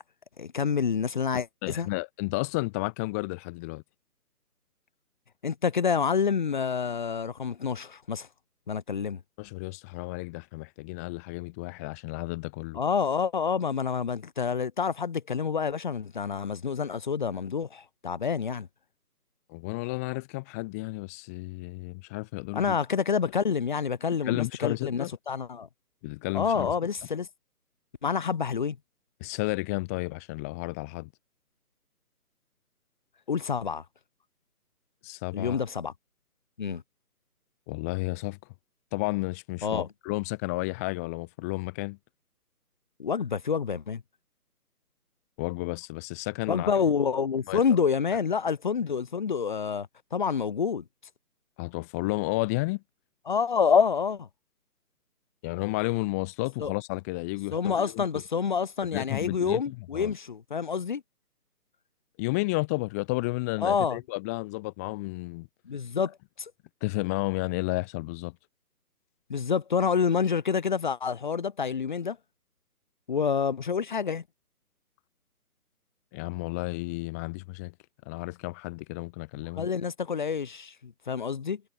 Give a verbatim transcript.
كمل الناس اللي انا عايزها. احنا انت اصلا انت معاك كام جارد لحد دلوقتي؟ انت كده يا معلم آه، رقم اتناشر مثلا ده انا اكلمه. اتناشر يا اسطى، حرام عليك، ده احنا محتاجين اقل حاجه مية واحد عشان العدد ده كله. اه اه اه ما ما انا ما انت تعرف حد تكلمه بقى يا باشا، انت- انا مزنوق زنقه سودا، ممدوح تعبان يعني. وانا والله انا عارف كام حد يعني، بس مش عارف هيقدروا يجيبوا. انا كده كده بكلم يعني، بكلم بتتكلم والناس في شهر تكلم ستة. ناس وبتاع انا. بتتكلم في شهر اه اه ستة. لسه لسه معانا حبه حلوين. السالري كام طيب عشان لو هعرض على حد؟ قول سبعه. اليوم ده سبعة. بسبعه. امم. والله هي صفقة. طبعا مش مش اه موفر لهم سكن او اي حاجة، ولا موفر لهم مكان. وجبه في وجبه يا مان. وجبة بس بس السكن وجبه عارف. و- ما وفندق يا يتفق- مان، لا الفندق الفندق آه طبعا موجود. هتوفر لهم اوض يعني. اه اه اه. يعني هم عليهم المواصلات بس وخلاص، على كده يجوا بس هم يحضروا يوم اصلا بس هم اصلا يعني بدايتهم هيجوا يوم بدنيتهم وخلاص. ويمشوا، فاهم قصدي؟ يومين يعتبر يعتبر يومين، لان كده اه يجوا قبلها نظبط معاهم. بالظبط. نتفق معاهم يعني ايه اللي هيحصل بالظبط. بالظبط، وانا هقول للمانجر كده كده في- على الحوار ده بتاع اليومين ده، ومش هقول حاجه يعني. يا عم والله ما عنديش مشاكل، انا عارف كام حد كده ممكن اكلمهم. خلي الناس تاكل عيش، فاهم قصدي؟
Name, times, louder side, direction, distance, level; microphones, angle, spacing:
voice 1, 0.4-1.9 5.4-8.3 8.7-9.2 12.7-18.7 22.5-25.7 26.3-27.3 28.0-28.8 33.3-33.8 35.3-35.9 36.6-36.8 39.6-39.9 43.0-44.0 46.5-50.8 53.3-54.3 56.6-56.7 57.5-61.0 63.6-64.0 65.7-66.5 69.3-72.2 73.1-74.2 79.6-81.6, left 6 dB, 30° left, 3.4 m, -28 dB
voice 2, 1.3-3.8 9.4-12.8 19.5-22.8 24.2-25.1 26.0-26.7 29.2-31.1 35.0-35.6 37.7-38.4 38.9-42.0 45.4-46.8 47.5-47.6 51.6-52.8 55.4-58.2 58.9-59.6 59.9-60.1 62.2-65.5 66.8-68.3 76.1-77.7 78.0-79.7, left 24 dB, 10° left, 3.4 m, -32 dB
hypercardioid pair, 170°, 46 cm